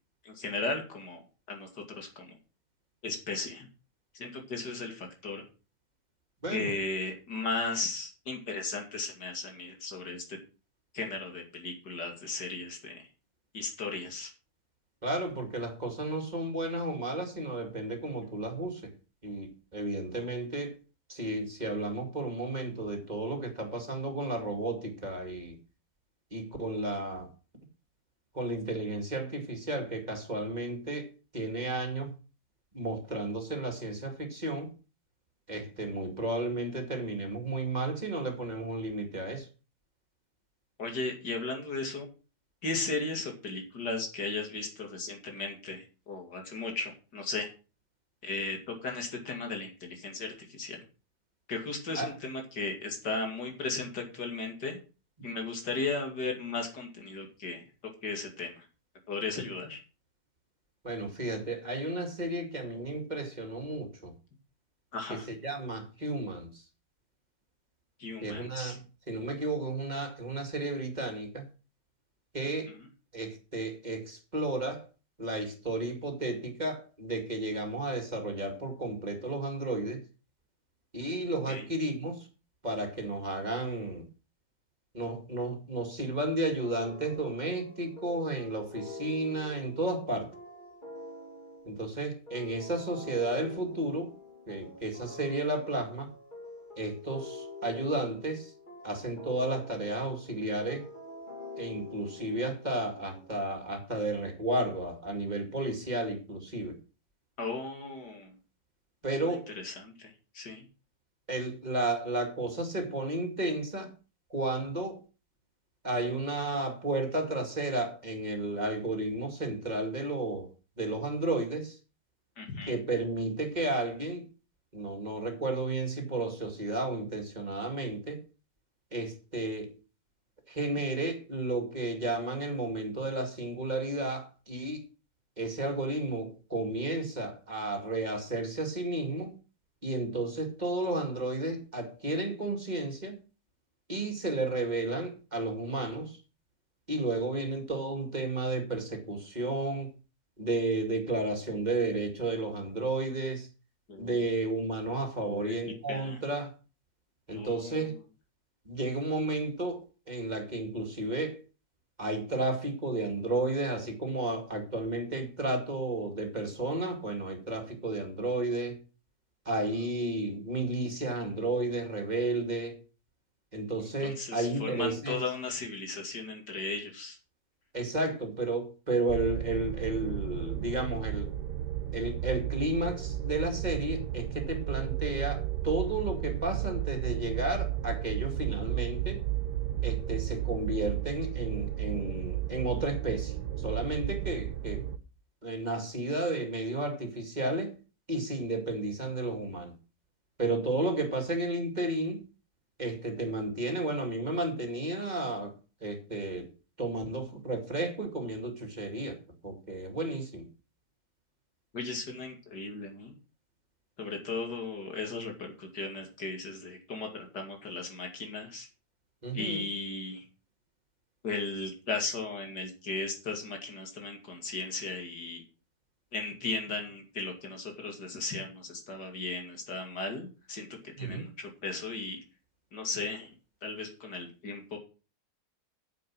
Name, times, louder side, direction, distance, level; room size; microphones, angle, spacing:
voice 1, 0.2-1.2 1.5-2.3 3.0-3.7 4.1-5.4 6.5-10.4 10.9-13.1 13.5-14.3 40.8-42.1 42.6-47.5 48.2-50.8 51.5-54.8 55.2-58.7 59.1-59.8 64.9-65.3 68.0-68.8 81.5-81.7 107.4-108.3 109.2-109.4 109.6-110.6 122.4-122.8 153.9-154.2 155.3-155.5 155.9-156.2 157.3-157.8 174.0-177.2 211.7-213.1 214.0-218.7 219.3-220.2 221.2-225.4 226.1-232.2 232.7-233.3 233.6-234.8, left 3 dB, 80° left, 3.0 m, -36 dB
voice 2, 6.4-6.8 15.0-18.9 19.2-20.8 21.1-25.6 26.3-27.3 28.3-32.1 32.7-34.7 35.5-39.5 52.0-52.2 60.8-64.1 65.1-66.7 68.2-68.8 69.1-71.4 72.3-72.8 73.1-74.9 75.2-80.0 80.9-82.3 82.6-84.1 84.9-90.4 91.7-94.1 94.5-96.1 96.8-98.5 98.8-100.9 101.6-106.8 109.0-109.5 111.3-113.9 114.3-115.0 115.8-120.5 120.8-121.8 122.7-124.3 124.7-128.2 128.9-129.7 130.5-134.8 135.4-139.3 139.8-143.2 143.9-146.2 146.9-149.9 150.4-153.5 154.0-156.5 157.3-157.9 158.6-161.4 162.0-168.8 169.5-172.8 173.5-175.2 177.7-181.3 181.9-189.2 189.8-194.9 195.4-197.7 198.1-199.7 200.4-202.2 202.8-205.5 205.8-206.5 206.8-210.5 219.2-219.7 231.0-231.3, right 2 dB, 25° right, 2.5 m, -32 dB
Lofi E-Piano, 86.6-103.8, left 2 dB, 30° left, 2.9 m, -46 dB
sound 1, 179.1-195.0, right 13 dB, 75° right, 1.4 m, -33 dB
9.4 x 7.5 x 6.1 m
omnidirectional pair, 1.8 m